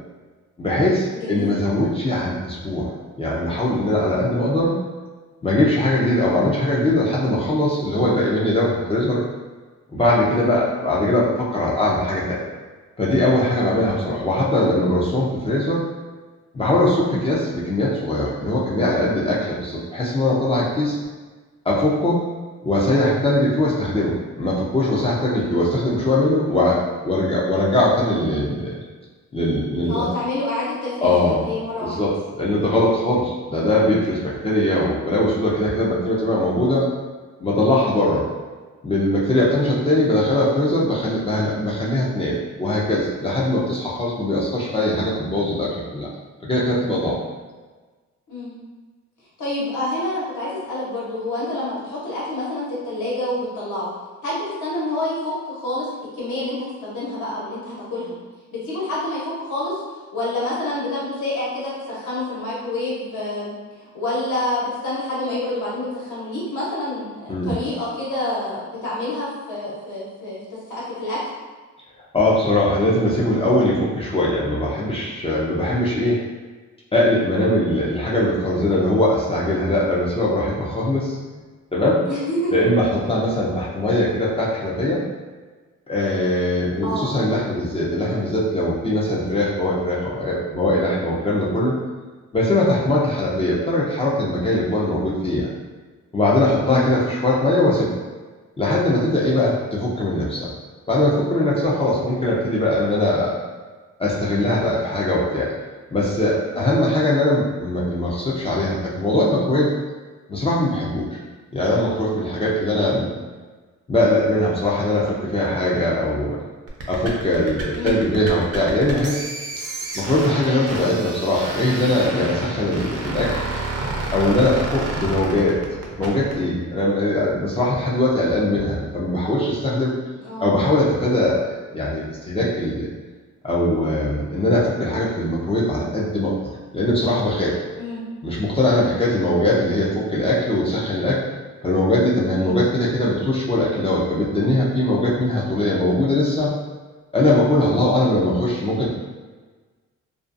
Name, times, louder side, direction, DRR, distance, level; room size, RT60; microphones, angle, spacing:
voice 1, 0.6-4.8 5.4-9.2 9.9-12.4 13.0-15.8 16.5-21.0 21.7-22.2 22.6-28.8 29.3-30.1 31.0-31.4 31.8-36.8 37.4-38.2 38.8-46.1 46.4-47.2 67.3-67.6 72.1-76.2 76.9-81.2 81.7-82.0 82.5-85.0 85.9-91.7 92.3-95.5 96.1-97.9 98.6-100.5 100.9-103.3 104.0-105.5 105.9-109.7 110.3-111.2 111.5-113.2 113.9-116.4 116.9-119.2 119.9-123.3 124.1-125.6 126.0-129.9 130.4-132.9 133.4-137.6 138.2-141.2 141.6-146.5 147.1-148.9, left 1 dB, 20° left, -6 dB, 0.3 m, -21 dB
voice 2, 1.1-1.5 10.3-10.5 13.8-14.1 25.4-25.6 29.9-32.1 32.7-32.8 39.4-39.7 43.6-43.9 48.3-48.5 49.4-53.9 54.2-55.9 56.1-58.1 58.5-63.5 63.9-70.4 70.7-71.2 82.1-82.5 86.8-87.2 96.6-96.9 106.5-106.7 117.7-118.1 130.2-130.6 137.8-138.1 138.8-138.9 142.3-142.6, left 1 dB, 75° left, -7 dB, 1.0 m, -28 dB
sound 1, 116.7-126.4, right 2 dB, 50° right, 0.5 m, -30 dB
2.4 x 2.2 x 2.5 m, 1.3 s
wide cardioid pair, 150°, 30 cm